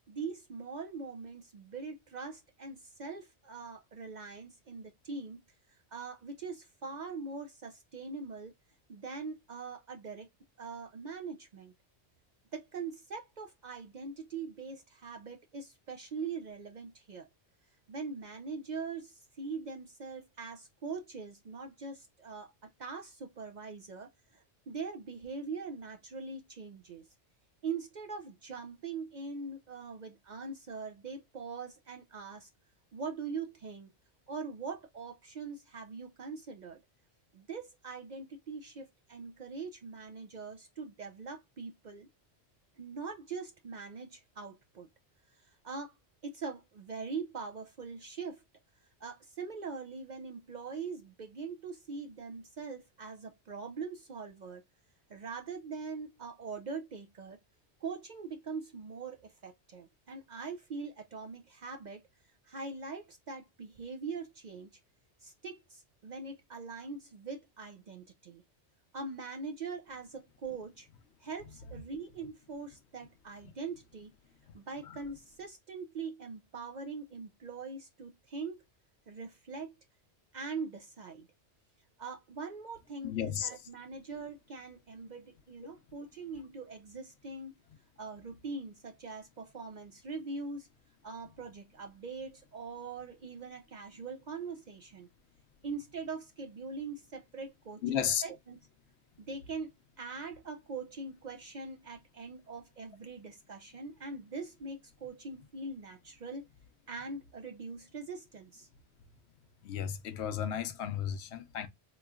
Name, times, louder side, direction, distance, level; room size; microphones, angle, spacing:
voice 1, 0.1-5.4 5.9-8.5 8.9-10.3 10.6-11.7 12.5-17.3 17.9-27.1 27.6-32.5 32.9-33.9 34.3-36.8 37.3-42.1 42.8-44.9 45.5-45.9 46.2-48.4 49.0-54.6 55.1-57.4 57.8-62.0 62.4-64.7 65.2-68.4 68.9-70.9 71.2-74.1 74.5-78.6 79.1-79.7 80.3-81.3 82.0-87.5 88.0-90.7 91.0-95.1 95.6-98.6 99.2-99.7 100.0-106.5 106.9-108.7, right 4 dB, 55° right, 0.5 m, -42 dB
voice 2, 83.0-83.5 97.8-98.2 109.6-111.7, left 9 dB, 80° left, 0.9 m, -33 dB
3.7 x 3.0 x 2.3 m
omnidirectional pair, 1.1 m